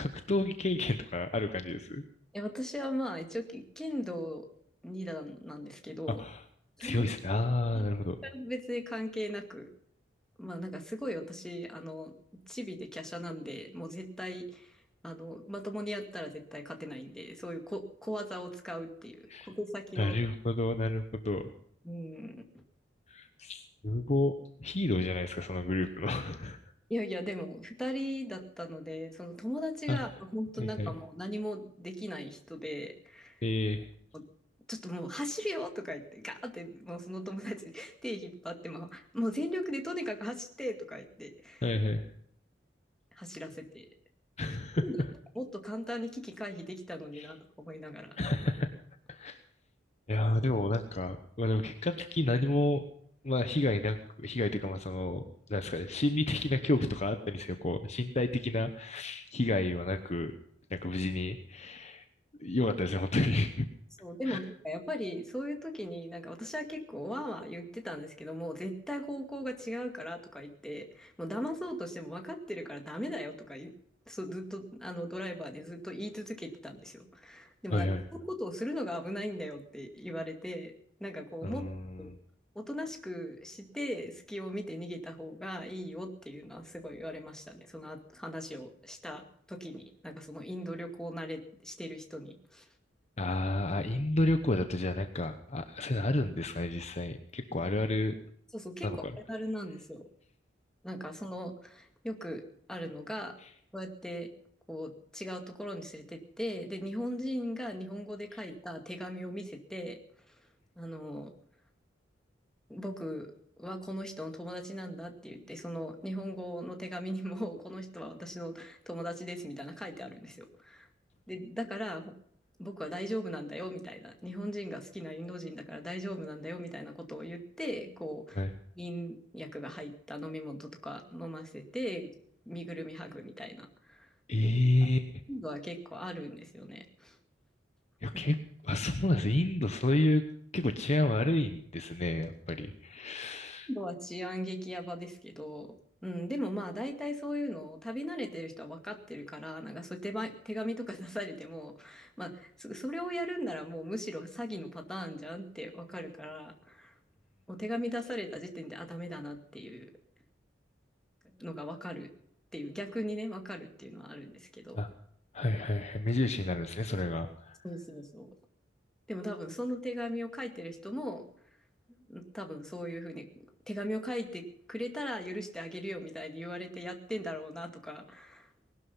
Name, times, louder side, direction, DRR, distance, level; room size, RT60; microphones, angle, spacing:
voice 1, 0.0-2.0 6.2-6.4 6.8-8.2 19.3-19.5 20.0-21.5 23.1-26.6 29.9-30.0 30.6-30.9 33.4-33.9 41.6-42.1 44.4-44.8 47.2-47.3 48.2-48.7 49.1-49.4 50.1-52.8 53.2-55.2 55.5-60.3 60.7-62.0 62.4-63.7 64.3-64.4 77.7-78.0 81.4-81.8 93.2-98.1 98.8-99.1 128.4-128.5 134.3-135.1 138.0-138.4 138.6-140.2 140.5-143.7 164.7-164.9 165.3-167.6, left 2 dB, 40° left, 8 dB, 1.0 m, -30 dB
voice 2, 2.3-4.5 4.8-6.2 6.8-7.1 7.7-7.9 8.2-9.7 10.4-12.1 12.5-14.8 15.0-20.2 21.8-22.4 26.9-33.4 34.1-34.2 34.7-41.7 43.1-43.9 44.5-45.0 45.3-48.1 64.0-73.7 74.1-77.9 78.2-80.7 81.0-81.6 82.0-82.1 82.6-92.7 98.5-99.0 99.3-100.0 100.8-102.4 102.7-103.3 103.7-104.3 104.7-110.0 110.8-111.3 112.7-113.3 113.6-120.9 121.3-122.1 122.6-128.4 128.8-132.1 132.5-134.1 134.4-134.5 134.8-134.9 135.3-137.2 143.7-145.7 146.0-156.9 157.5-159.9 161.2-162.1 162.5-164.8 167.6-168.3 169.1-171.2 172.1-178.5, equal, 5° left, 3 dB, 2.2 m, -39 dB
19.5 x 12.0 x 5.6 m, 0.66 s
head